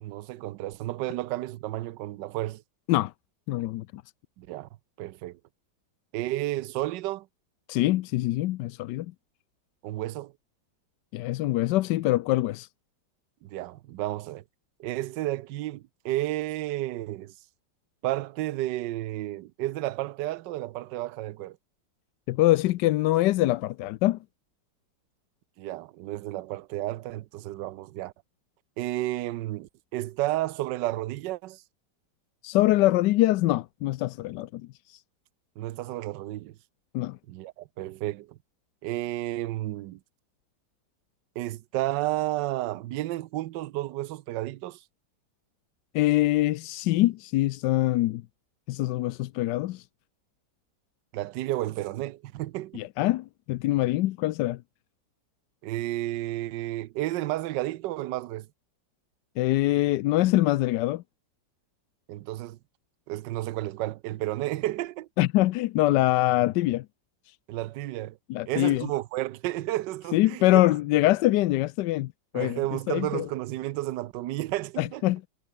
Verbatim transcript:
No se contrasta. No puede, no cambia su tamaño con la fuerza. No, no, no, no, más. Ya, perfecto. ¿Es sólido? Sí, sí, sí, sí, es sólido. ¿Un hueso? Ya es un hueso, sí, pero ¿cuál hueso? Ya, vamos a ver. Este de aquí es parte de... ¿Es de la parte alta o de la parte baja del cuerpo? Te puedo decir que no es de la parte alta. Ya, no es de la parte alta, entonces vamos ya. Eh, ¿está sobre las rodillas? ¿Sobre las rodillas? No, no está sobre las rodillas. No está sobre las rodillas. No. Ya, perfecto. Eh, ¿está... ¿Vienen juntos dos huesos pegaditos? Eh, sí, sí, están estos dos huesos pegados. ¿La tibia o el peroné? Ya, de Tin Marín, ¿cuál será? Eh, ¿es el más delgadito o el más grueso? Eh, no es el más delgado. Entonces, es que no sé cuál es cuál. ¿El peroné? No, la tibia. La tibia. La tibia. Ese estuvo fuerte. Sí, pero llegaste bien, llegaste bien. Fue, buscando los conocimientos de anatomía.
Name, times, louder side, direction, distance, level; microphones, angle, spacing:
voice 1, 0.0-2.6 4.4-4.7 5.0-5.4 6.1-7.3 9.8-10.3 13.4-14.4 14.8-17.3 18.0-21.6 25.6-28.1 28.8-31.6 35.6-36.6 37.3-38.4 38.8-40.0 41.4-44.8 51.1-52.9 55.6-58.5 62.1-62.6 63.1-65.1 67.5-68.2 68.5-70.6 72.3-75.0, right 16 dB, 75° right, 1.3 m, -32 dB
voice 2, 3.5-4.0 7.7-9.1 11.1-12.7 22.3-24.2 32.4-35.0 36.9-37.2 45.9-48.2 48.7-49.8 52.7-54.6 59.4-61.0 65.2-66.9 68.3-68.9 70.1-72.6 72.9-73.3 74.8-75.2, left 16 dB, 75° left, 1.2 m, -24 dB
omnidirectional pair, 2.0 m